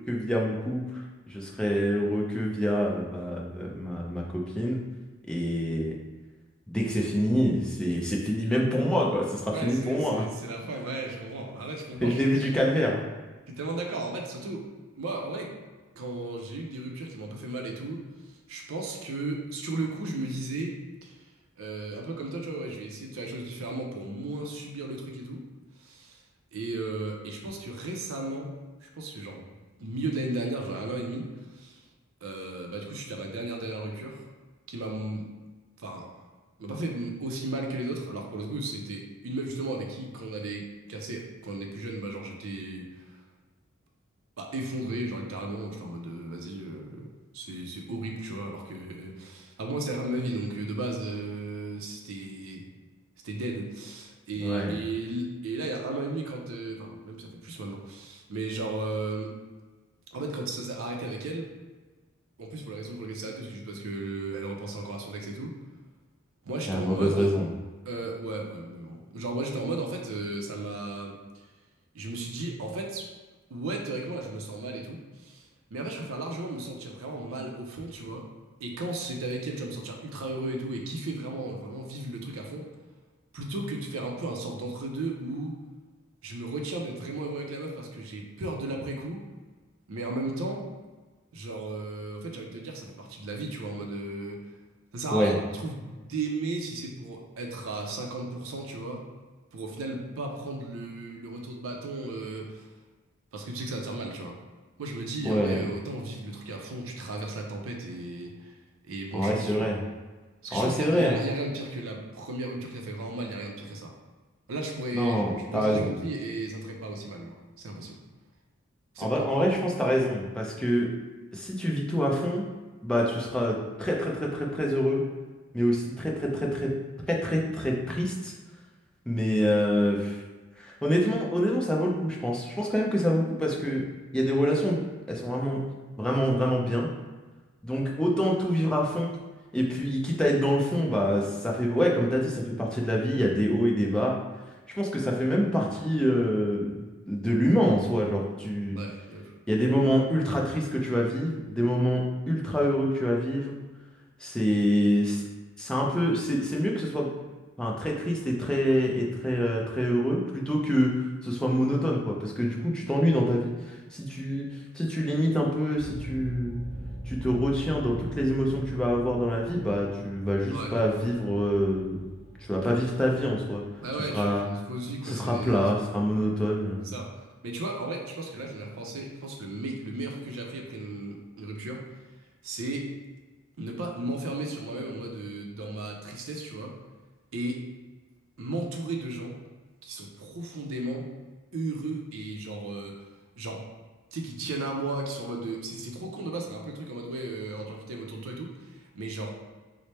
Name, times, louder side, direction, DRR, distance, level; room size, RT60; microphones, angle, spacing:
voice 1, 0.1-1.0 1.3-4.8 5.3-5.9 6.7-10.3 12.0-13.0 54.4-54.8 66.7-67.5 95.1-95.3 105.2-105.6 109.1-109.8 110.5-111.2 114.9-115.9 119.0-120.9 121.3-122.5 122.8-125.0 125.5-126.7 127.1-128.3 129.1-130.2 130.6-133.8 134.1-134.8 135.1-135.6 136.0-136.9 137.6-139.1 139.5-144.1 144.7-148.8 149.5-153.5 154.2-155.2 155.6-157.1 157.6-160.9 161.2-164.5 164.7-166.6 167.1-172.0 172.4-173.6 174.1-174.4 175.0-176.9, equal, 5° left, -3 dB, 0.5 m, -26 dB
voice 2, 9.5-12.5 13.5-14.7 14.9-15.6 16.0-21.3 21.6-25.4 25.8-26.2 26.5-28.5 28.8-31.8 32.2-34.3 34.7-35.3 35.8-36.1 36.6-43.2 44.4-47.1 47.3-52.7 53.2-59.4 60.1-61.5 62.4-65.6 66.4-67.3 67.9-71.5 71.9-73.1 73.5-78.3 78.6-82.7 83.3-85.5 86.2-89.2 89.9-90.7 91.3-94.5 94.9-99.1 99.5-102.7 103.3-104.4 104.8-108.5 108.8-109.7 110.4-113.9 114.5-118.0 118.9-119.3 148.7-149.3 170.5-171.0 173.8-175.7 176.8-181.9 182.4-182.9 183.6-186.8 187.3-187.7 188.4-189.4 189.8-191.1 191.5-193.1 193.4-193.7 194.1-199.3, right 2 dB, 75° right, 1 dB, 0.5 m, -35 dB
sound 1, 165.7-176.7, right 1 dB, 25° left, 0.9 m, -41 dB
3.2 x 2.0 x 4.2 m, 1.3 s
head